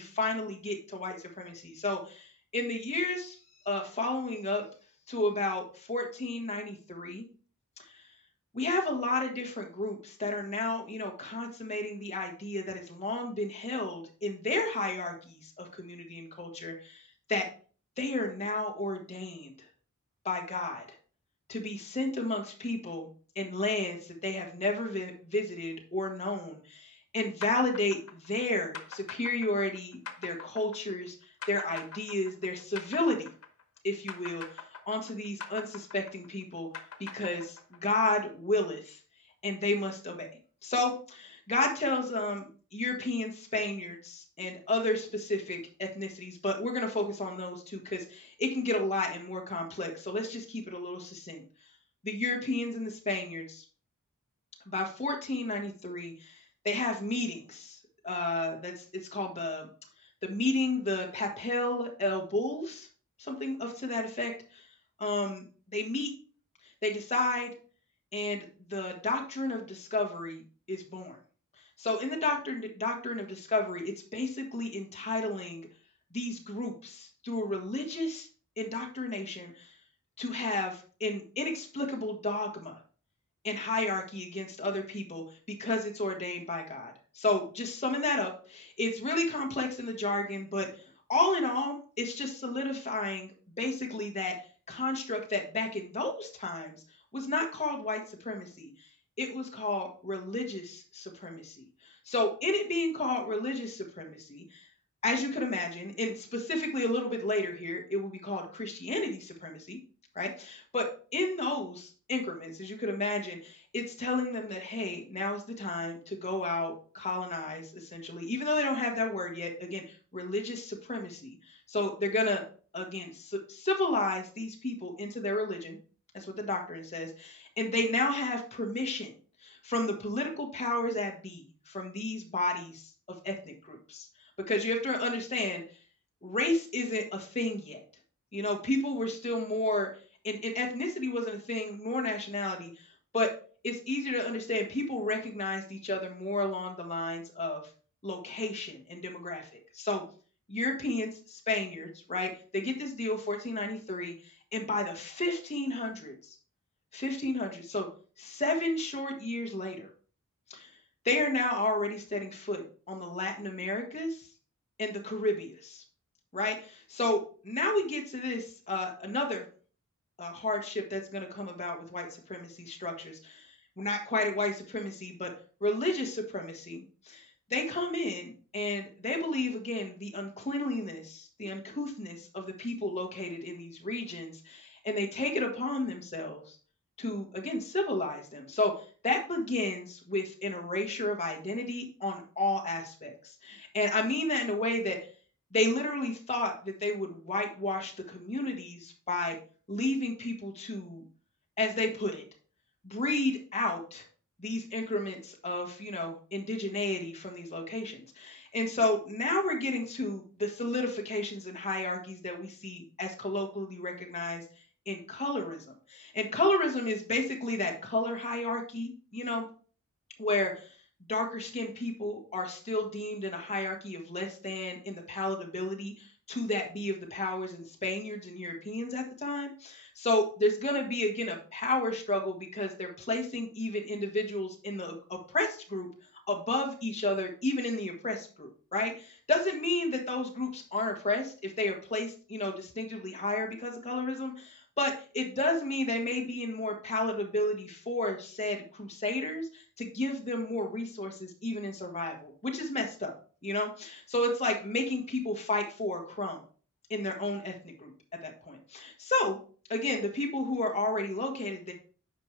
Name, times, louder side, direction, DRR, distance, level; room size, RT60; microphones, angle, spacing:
voice 1, 0.0-3.4 3.6-4.6 5.1-7.3 7.9-8.0 8.5-17.5 18.0-19.5 20.2-20.8 21.5-23.1 23.3-31.1 31.5-33.3 33.8-36.7 37.0-39.0 39.4-40.3 40.6-51.4 52.0-53.6 54.7-56.4 56.6-57.8 58.0-59.7 60.2-62.9 63.2-64.6 65.0-65.4 65.7-66.1 66.8-67.5 68.1-70.4 70.7-71.2 71.8-75.7 76.1-78.3 78.6-79.7 80.2-82.8 83.4-90.8 91.1-93.3 93.6-94.3 94.7-96.7 97.1-98.7 99.2-104.7 105.0-109.8 110.1-110.9 111.1-122.4 122.7-125.8 126.1-129.1 129.4-134.1 134.5-135.6 136.2-137.8 138.3-139.9 140.2-142.7 143.1-143.3 143.6-147.7 148.0-149.5 149.7-150.0 150.5-154.1 154.5-156.3 156.9-157.9 158.2-159.9 160.5-160.7 161.0-164.3 164.8-165.8 166.3-169.5 170.2-175.3 175.6-186.6 187.0-193.1 193.4-195.0 195.5-199.4 199.7-201.0 201.6-202.2 202.8-204.0 204.4-214.4 214.9-215.6 215.9-219.5 220.2-220.7 221.1-235.9 236.3-253.1 253.4-256.4 256.9-257.9 258.2-259.4 259.7-261.7, left 2 dB, 30° left, 2 dB, 1.4 m, -32 dB
sound 1, 27.4-33.8 34.1-37.9, left 7 dB, 90° left, 1.1 m, -43 dB
9.0 x 5.3 x 3.2 m, 0.39 s
head